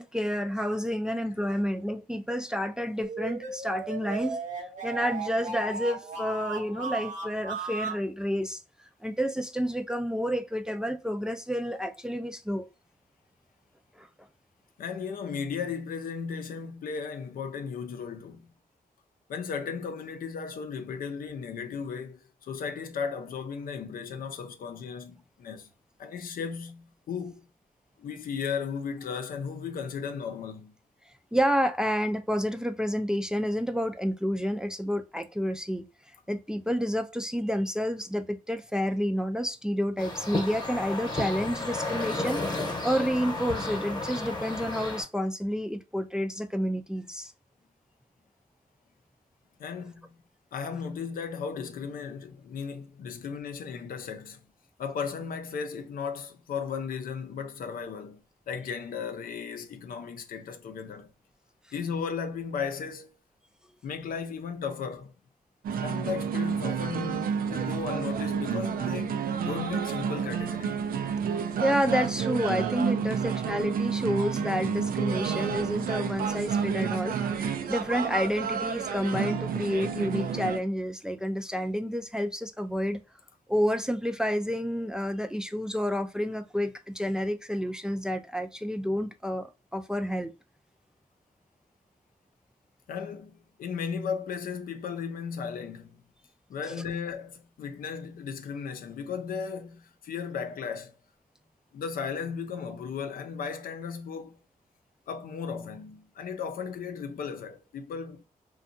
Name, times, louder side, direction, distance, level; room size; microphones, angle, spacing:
voice 1, 0.0-8.6 9.0-12.7 14.0-14.1 31.3-35.9 36.3-42.4 42.8-47.3 71.6-83.0 83.5-90.3 96.6-96.8, equal, 5° right, 0.3 m, -29 dB
sound 1, 3.0-8.0, right 4 dB, 60° right, 0.8 m, -36 dB
voice 2, 14.8-18.5 19.3-25.7 26.0-27.5 28.0-30.7 49.6-50.2 50.5-54.4 54.8-61.1 61.7-63.2 63.8-65.1 65.8-70.8 92.9-95.9 96.5-100.9 101.7-104.4 105.1-108.2, left 6 dB, 80° left, 0.5 m, -35 dB
sound 2, 40.0-45.0, left 2 dB, 30° left, 1.0 m, -32 dB
sound 3, 65.6-80.6, right 7 dB, 80° right, 0.4 m, -30 dB
2.6 x 2.3 x 2.5 m
cardioid pair, 75°, 15 cm